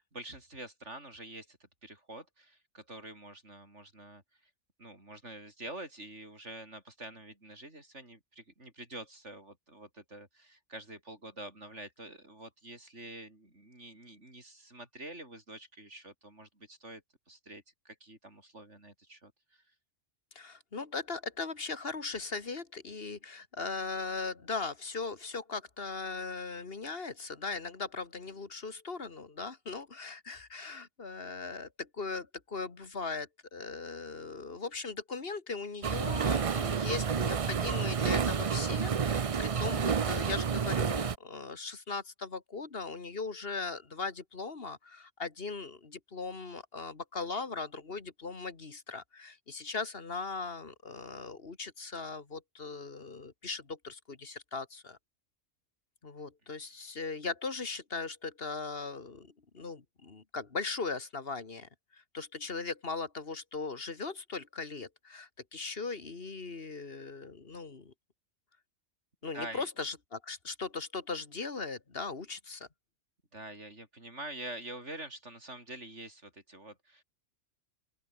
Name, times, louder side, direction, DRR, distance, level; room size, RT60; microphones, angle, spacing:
voice 1, 0.1-4.2 4.8-17.0 17.3-19.6 69.3-69.7 73.3-77.0, right 1 dB, 65° right, 6.9 m, -47 dB
voice 2, 20.4-55.0 56.0-67.9 69.2-72.7, left 4 dB, 50° left, 2.3 m, -39 dB
sound 1, 35.8-41.2, right 6 dB, 40° right, 0.5 m, -30 dB
open air
omnidirectional pair, 1.3 m